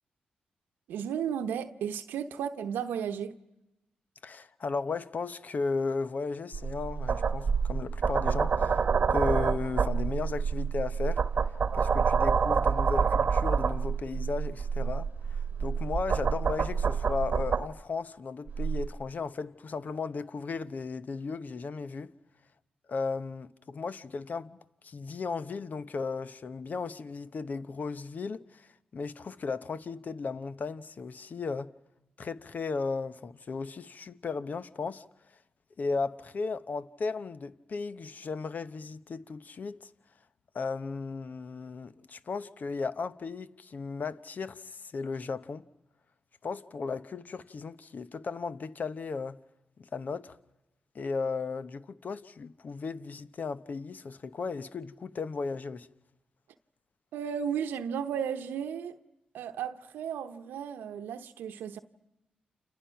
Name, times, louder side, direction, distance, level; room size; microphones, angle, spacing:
voice 1, 0.9-3.4 57.1-59.0 59.3-61.8, right 8 dB, 90° right, 0.9 m, -34 dB
voice 2, 4.2-8.8 9.1-11.2 11.7-22.1 22.9-31.7 32.2-35.0 35.8-39.9 40.5-45.6 46.4-49.4 49.8-50.4 50.9-55.9, left 4 dB, 60° left, 1.0 m, -35 dB
sound 1, 6.5-17.7 18.5-18.9, right 6 dB, 60° right, 1.1 m, -27 dB
29.5 x 27.5 x 5.8 m
supercardioid pair, 45°, 3 cm